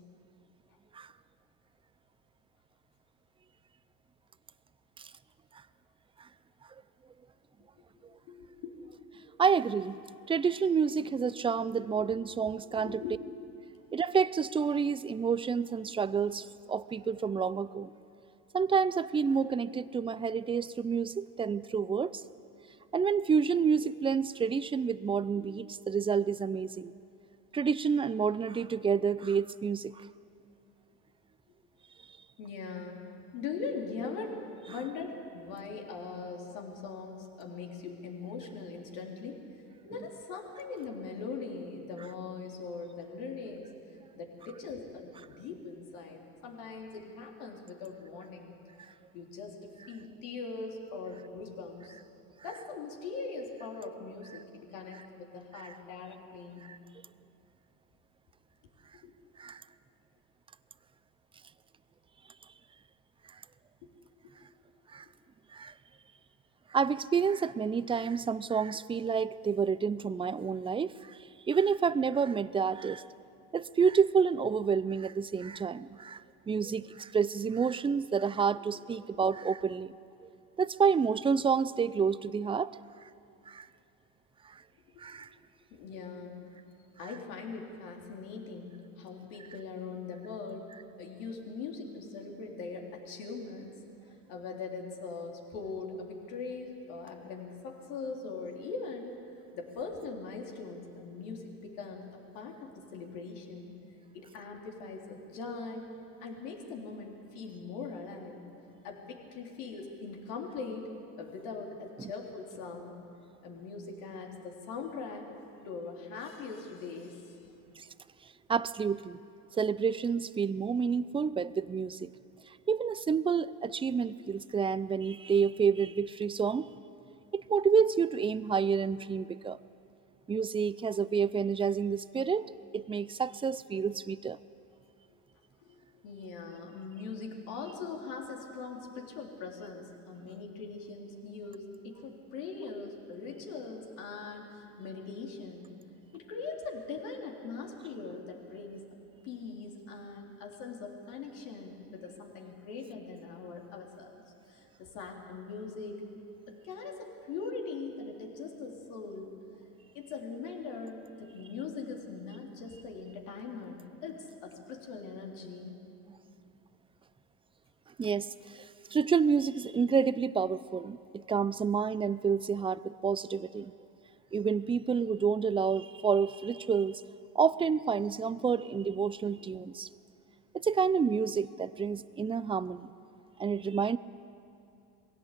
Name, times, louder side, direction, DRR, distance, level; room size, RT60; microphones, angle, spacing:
voice 1, 8.3-8.8 11.8-12.2 12.7-13.2 32.4-33.0 33.3-39.4 39.8-43.6 44.1-48.6 49.1-52.0 52.4-56.7 59.0-59.1 78.6-78.7 79.1-79.5 85.7-86.5 87.0-90.7 91.0-93.7 94.3-99.2 99.5-102.1 102.3-103.8 104.1-105.8 106.2-108.4 108.8-110.9 111.2-113.0 113.4-115.3 115.6-117.3 135.7-145.7 146.1-148.8 149.2-154.1 154.5-156.0 156.5-159.3 159.9-165.8 178.6-178.7, left 4 dB, 70° left, 0 dB, 3.7 m, -41 dB
voice 2, 9.4-10.0 10.3-13.0 13.9-17.9 18.5-22.2 22.9-26.9 27.5-30.1 55.5-55.8 56.7-56.8 59.4-59.6 64.9-65.0 65.5-65.7 66.7-71.2 71.5-73.0 73.5-76.2 76.5-80.0 80.6-82.7 83.0-83.1 83.5-83.7 84.5-84.6 85.0-85.3 87.0-87.1 112.0-112.1 117.8-117.9 118.5-119.2 119.6-122.1 122.7-126.7 127.3-129.6 130.3-134.4 168.0-173.7 174.3-177.0 177.3-179.9 180.5-182.9 183.4-184.0, right 6 dB, 15° right, 17 dB, 0.4 m, -29 dB
21.5 x 17.0 x 8.4 m, 2.7 s
supercardioid pair, 90°, 43 cm